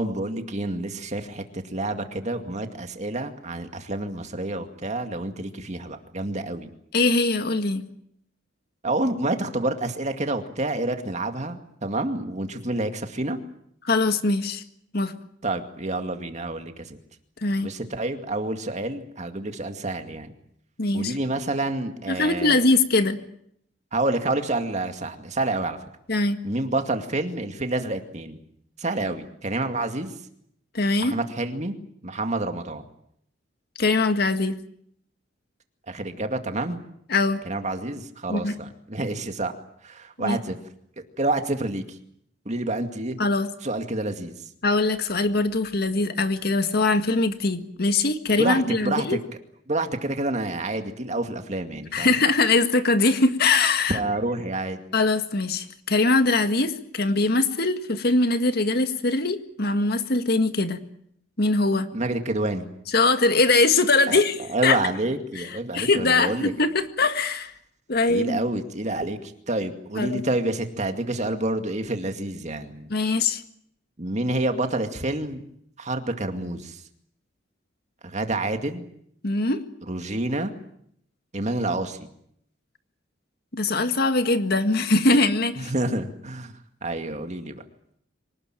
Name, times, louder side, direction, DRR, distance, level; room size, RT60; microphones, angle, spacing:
voice 1, 0.0-6.7 8.8-13.4 15.4-17.0 17.6-20.3 20.9-22.6 23.9-25.8 26.4-28.4 28.8-30.1 31.0-31.8 32.0-32.8 35.9-36.8 37.4-39.5 39.8-40.6 41.0-41.8 42.5-43.2 43.6-44.4 48.3-49.2 49.7-52.2 53.9-54.8 61.9-62.7 64.1-64.2 64.5-66.5 68.1-72.9 74.0-75.4 75.8-76.8 78.0-78.9 79.9-80.5 81.3-82.1 85.6-86.5 86.8-87.6, right 2 dB, 40° right, 6 dB, 2.3 m, -28 dB
voice 2, 6.9-7.8 13.8-14.6 14.9-15.1 17.4-17.7 20.8-21.2 22.1-23.2 26.1-26.4 30.7-31.1 33.8-34.6 37.1-37.4 38.3-38.5 40.2-40.4 43.2-43.5 44.6-49.2 51.9-54.0 54.9-60.8 61.4-61.9 62.9-64.8 65.4-65.5 65.7-67.5 67.9-68.4 70.0-70.2 72.9-73.4 79.2-79.6 83.5-85.7, left 3 dB, 55° left, 9 dB, 1.8 m, -22 dB
25.0 x 19.0 x 9.1 m, 0.71 s
head